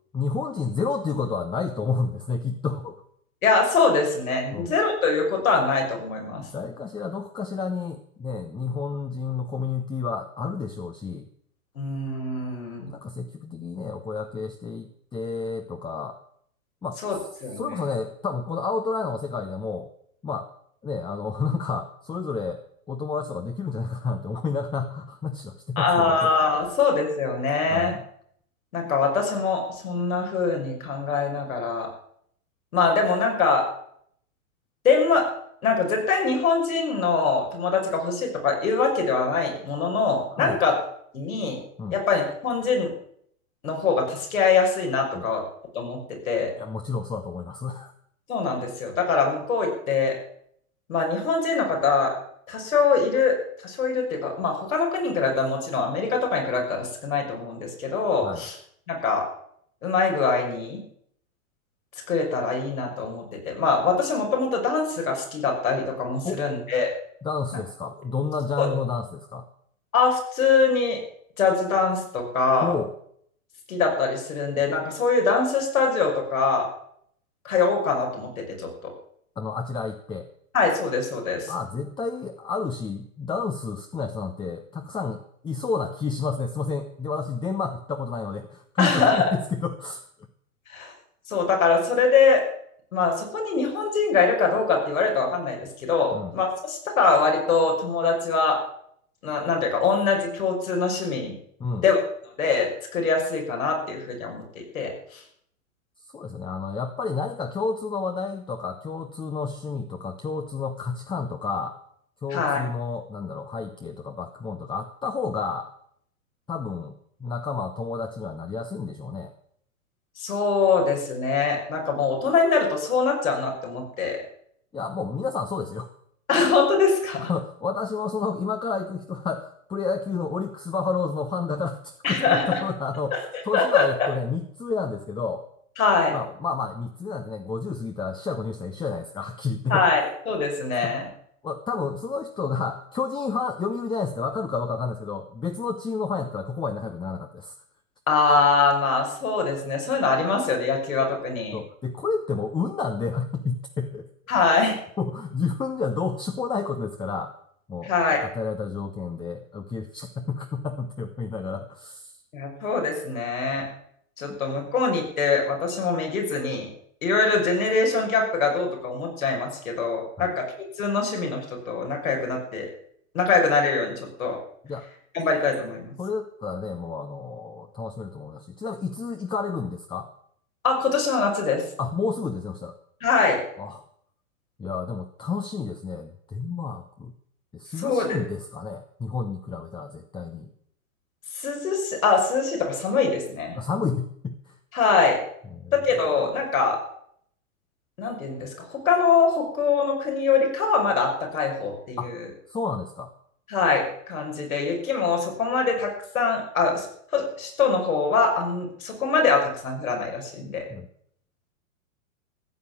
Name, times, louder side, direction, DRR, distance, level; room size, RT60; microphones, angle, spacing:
voice 1, 0.1-3.0 4.5-4.7 6.4-11.3 12.8-16.2 16.8-19.9 20.2-20.5 20.8-22.6 22.9-26.3 27.7-28.0 40.3-40.6 41.8-42.0 45.1-45.4 46.6-47.9 58.2-58.5 66.2-66.4 67.2-69.5 72.6-72.9 79.4-80.3 81.5-90.0 96.1-96.3 101.6-101.8 106.0-111.8 112.2-115.7 116.5-116.9 117.2-119.3 124.7-125.9 127.2-135.4 136.1-139.9 140.8-141.0 141.4-147.5 151.5-154.1 155.0-157.3 157.7-157.9 158.2-162.2 164.3-164.4 170.2-170.3 174.6-174.9 176.0-180.1 181.8-182.7 183.6-183.8 184.6-187.1 187.5-190.5 193.5-194.6 195.5-195.7 202.0-202.1 202.5-203.1 210.7-210.9, left 5 dB, 10° left, 7 dB, 0.9 m, -30 dB
voice 2, 3.4-6.5 11.7-12.9 17.0-17.8 25.8-28.0 28.7-31.9 32.7-33.7 34.8-35.3 35.6-40.8 41.1-41.6 41.9-42.9 43.6-45.4 45.7-46.5 48.3-50.2 50.9-52.2 52.5-53.4 53.6-58.5 58.9-59.3 59.8-60.8 62.1-66.9 68.6-68.7 69.9-71.0 71.4-72.7 73.7-76.7 77.4-78.9 80.5-81.5 88.8-89.2 90.7-90.9 91.3-92.4 92.9-98.6 99.2-101.3 101.8-102.0 102.4-105.2 112.3-112.6 120.2-124.2 126.3-127.3 132.0-132.6 133.1-133.2 133.5-133.9 135.8-136.2 139.7-141.0 148.1-151.6 154.3-154.8 157.8-158.2 162.3-163.7 164.2-166.7 167.0-172.7 173.1-174.4 175.1-175.9 180.6-181.6 183.0-183.4 187.8-188.2 191.3-193.6 194.7-195.2 195.7-196.8 198.0-202.3 203.5-206.9 207.1-210.6, left 5 dB, 80° left, 1 dB, 6.1 m, -23 dB
14.5 x 8.5 x 8.6 m, 0.66 s
hypercardioid pair, 120°, 41 cm